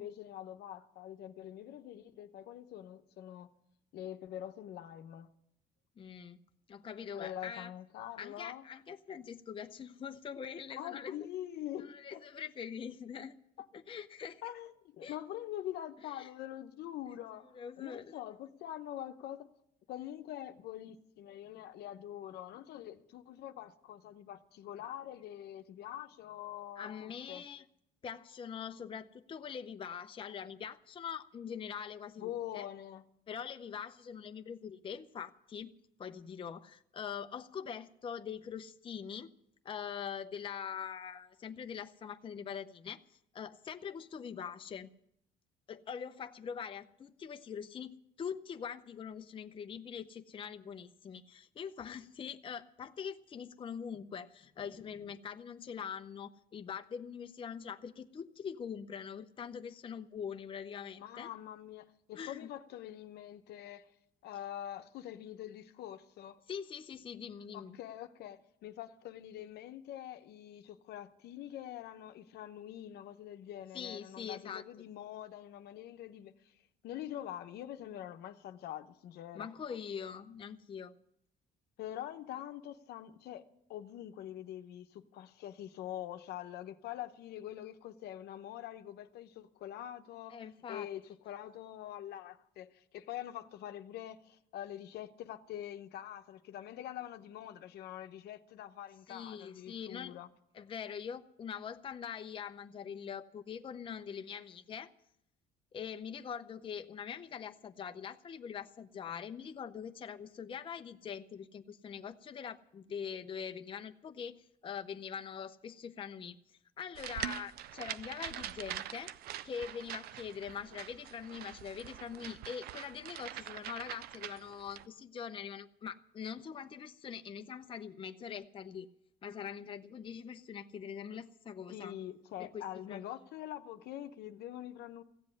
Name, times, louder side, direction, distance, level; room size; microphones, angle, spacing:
voice 1, 0.0-3.5 3.9-5.3 7.2-8.6 10.8-12.2 13.6-13.7 14.4-19.5 19.9-27.4 32.2-33.0 61.0-63.9 64.2-66.4 67.5-76.3 76.8-79.5 81.8-83.4 83.7-90.4 90.7-100.3 131.7-135.0, left 12 dB, 75° left, 0.9 m, -45 dB
voice 2, 6.0-6.4 6.7-7.7 8.2-11.3 11.8-13.3 13.7-14.5 15.0-15.2 16.1-16.3 17.1-17.2 17.5-18.2 26.8-27.6 28.0-32.7 33.3-35.7 36.0-39.3 39.6-44.9 45.7-61.3 62.1-62.5 66.5-67.8 73.7-74.6 79.3-80.9 90.3-90.9 99.1-100.2 100.5-104.9 105.7-116.4 116.8-119.1 119.4-128.9 129.2-131.9 132.4-133.0, left 7 dB, 30° left, 0.6 m, -43 dB
sound 1, 117.0-124.9, right 12 dB, 70° right, 0.5 m, -44 dB
16.0 x 7.7 x 9.7 m
cardioid pair, 110°, 17 cm